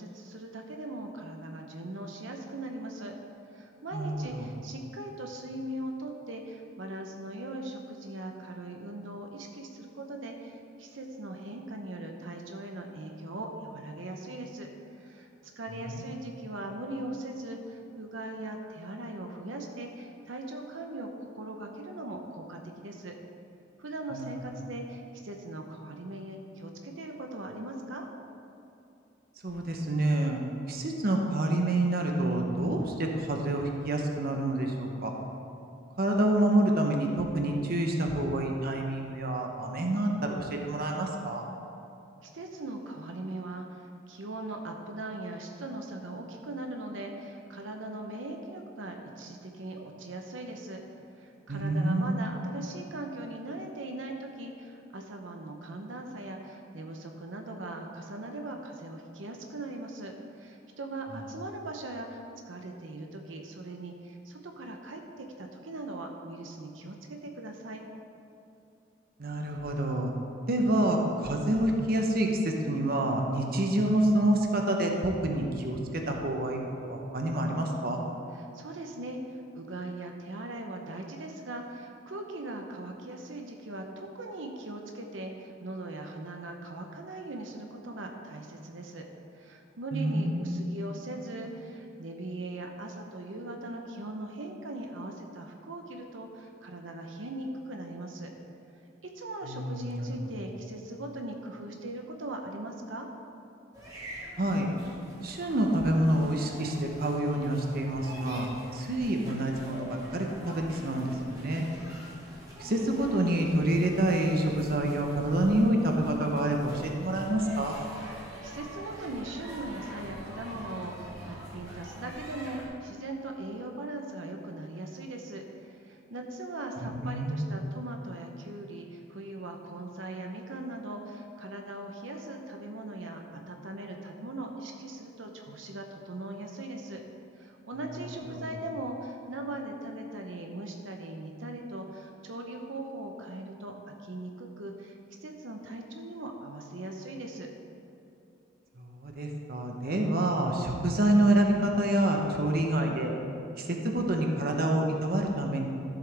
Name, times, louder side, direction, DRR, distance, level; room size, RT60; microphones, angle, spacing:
voice 1, 0.0-3.1 3.5-15.3 15.6-23.1 23.8-28.1 42.2-50.8 51.1-67.8 78.3-89.1 89.3-98.3 99.0-103.1 118.1-137.0 137.4-147.5, right 2 dB, 85° right, 3 dB, 0.9 m, -40 dB
voice 2, 3.9-4.5 15.8-16.0 24.1-24.3 29.4-30.4 30.7-35.1 36.0-41.4 51.5-52.2 69.2-70.1 70.5-78.0 89.9-90.6 99.4-100.1 104.4-104.7 105.2-111.6 112.6-117.8 126.8-127.7 138.3-138.5 148.8-153.1 153.6-155.7, right 1 dB, 50° right, 2 dB, 0.9 m, -28 dB
sound 1, 103.7-122.7, equal, 20° right, 2.2 m, -45 dB
13.5 x 7.6 x 3.5 m, 2.7 s
head